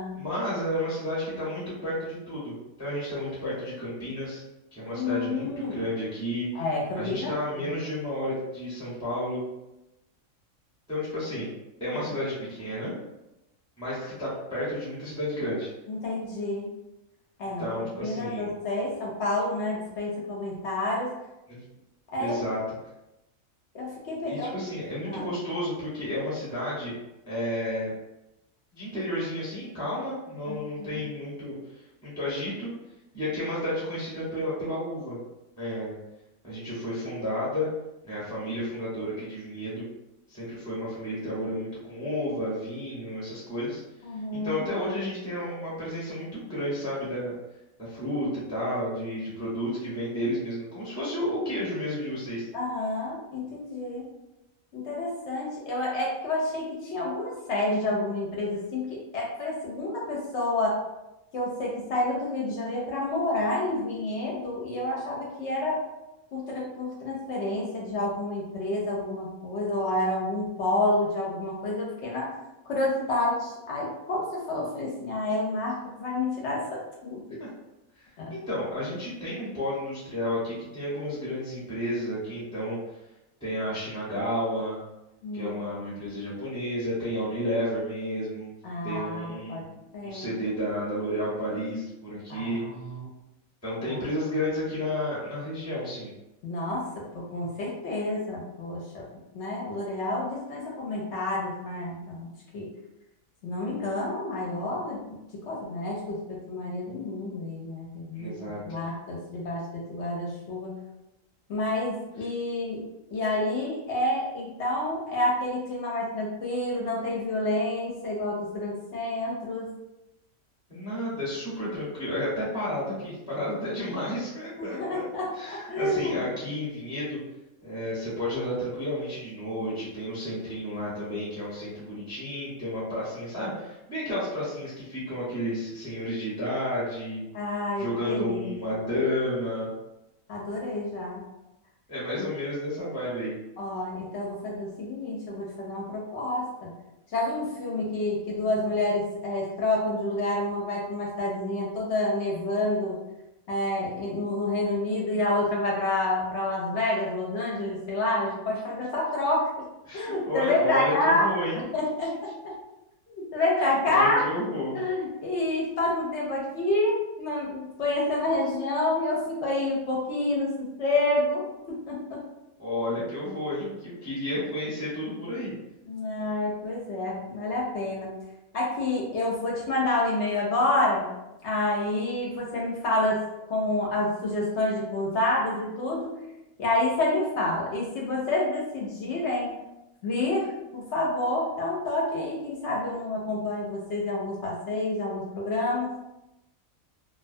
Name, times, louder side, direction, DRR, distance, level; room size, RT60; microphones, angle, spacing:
voice 1, 0.1-4.4 4.7-6.5 6.9-9.4 10.9-11.5 11.8-12.9 13.8-15.7 17.6-18.5 21.5-21.6 22.2-22.6 24.3-26.9 27.3-27.9 28.7-32.7 33.1-35.2 35.6-36.0 36.4-37.7 38.0-39.9 40.3-43.8 44.4-47.3 47.8-52.5 77.4-77.5 78.0-82.8 83.4-84.8 85.3-88.5 88.8-89.6 90.0-92.6 93.6-96.1 108.1-108.8 120.7-125.0 125.4-127.2 127.6-137.3 137.8-139.7 141.9-143.4 159.8-161.6 163.1-163.2 163.9-164.8 172.6-175.5, left 1 dB, 5° right, -7 dB, 0.7 m, -31 dB
voice 2, 4.8-5.8 6.5-7.3 7.6-7.7 11.9-12.0 15.9-16.7 17.4-17.7 18.0-21.1 22.1-22.4 23.7-24.5 25.1-25.3 30.5-31.0 44.0-44.6 52.5-54.1 54.7-60.8 61.3-65.8 66.3-72.3 72.7-77.4 78.2-78.3 85.2-85.6 88.6-89.6 89.9-90.3 92.3-93.1 93.9-94.0 96.4-99.0 99.3-102.7 103.4-105.0 105.3-110.8 111.5-112.9 113.1-119.7 124.7-126.2 137.3-138.8 140.3-141.2 143.6-146.7 147.1-153.0 153.5-159.5 159.9-161.3 161.7-162.3 163.3-164.2 164.7-172.2 175.9-178.2 178.5-181.1 181.4-183.2 183.5-186.1 186.6-189.5 190.0-190.5 190.7-195.9, left 2 dB, 65° left, -3 dB, 0.8 m, -29 dB
2.3 x 2.2 x 2.5 m, 0.93 s
omnidirectional pair, 1.4 m